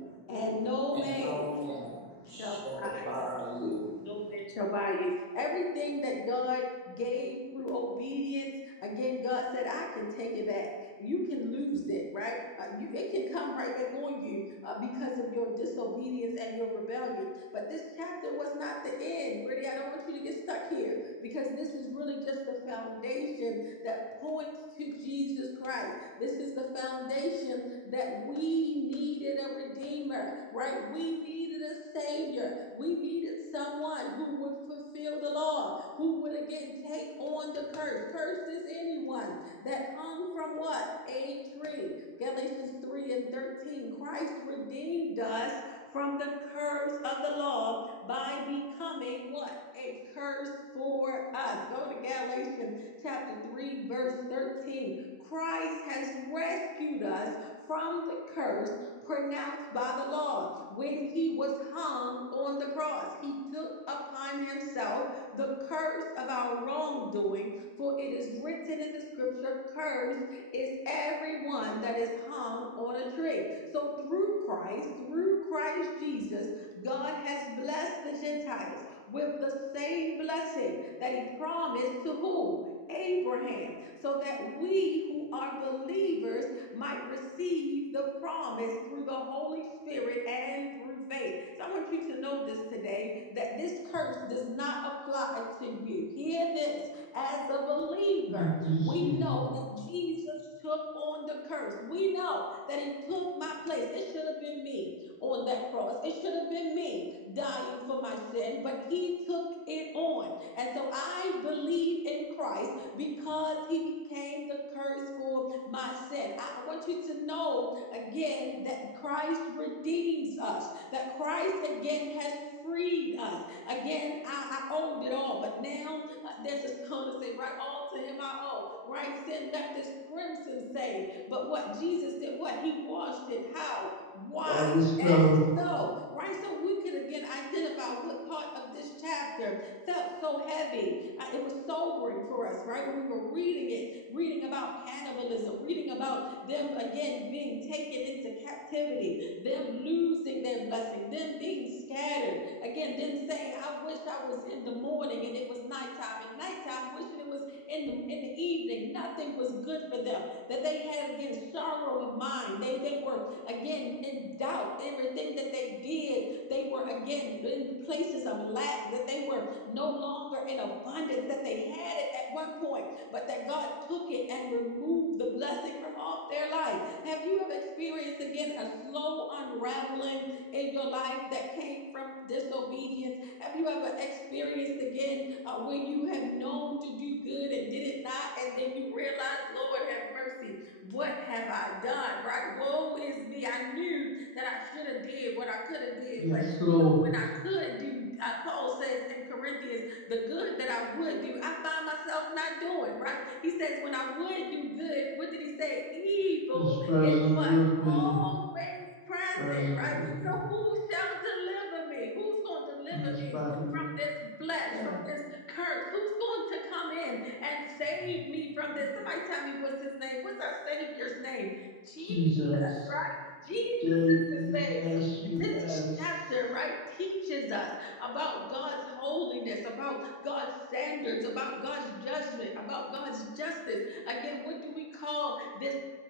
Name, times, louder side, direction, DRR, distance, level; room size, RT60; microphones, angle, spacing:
voice 1, 0.3-1.5 2.4-3.0 4.1-6.6 7.0-8.5 8.8-10.7 11.0-17.3 17.7-18.7 19.0-21.0 21.3-23.6 23.8-24.0 24.2-24.5 24.8-25.9 26.2-35.7 36.0-39.3 39.6-41.9 42.2-45.5 45.9-46.3 46.5-47.7 48.0-49.9 50.2-50.5 50.8-52.7 53.0-53.2 53.4-54.9 55.3-57.3 57.7-58.7 59.1-65.0 65.3-67.5 67.8-70.1 70.5-73.4 73.7-76.5 76.8-78.8 79.1-82.6 82.9-83.7 84.0-86.4 86.7-91.3 91.6-94.7 95.1-96.8 97.1-98.5 98.8-100.1 100.6-104.9 105.2-109.4 109.7-112.7 112.9-114.5 114.7-117.7 117.9-118.7 119.0-120.6 120.9-122.3 122.6-133.9 134.2-134.7 135.0-135.2 135.5-138.4 138.7-139.5 139.9-140.9 141.2-143.8 144.1-146.2 146.4-148.2 148.4-157.4 157.7-160.2 160.5-163.2 163.5-166.2 166.5-169.4 169.7-172.8 173.1-176.8 177.0-180.2 180.5-183.1 183.4-190.5 190.8-194.1 194.4-196.4 196.7-196.8 197.0-206.8 207.0-208.8 209.1-210.0 210.2-213.4 213.7-214.1 214.4-215.2 215.5-221.5 222.0-222.2 222.5-223.1 223.5-223.8 224.1-224.8 225.4-226.7 227.0-229.9 230.2-230.5 230.7-235.8, left 2 dB, 70° left, 1 dB, 0.9 m, -34 dB
voice 2, 0.9-4.1, equal, 50° right, -3 dB, 1.0 m, -37 dB
voice 3, 98.3-99.4 134.4-135.4 196.2-197.1 206.5-208.2 209.4-210.3 212.9-214.0 214.7-215.0 222.0-222.7 223.8-225.9, equal, 85° left, -5 dB, 1.5 m, -28 dB
5.3 x 3.5 x 2.7 m, 1.4 s
omnidirectional pair, 1.2 m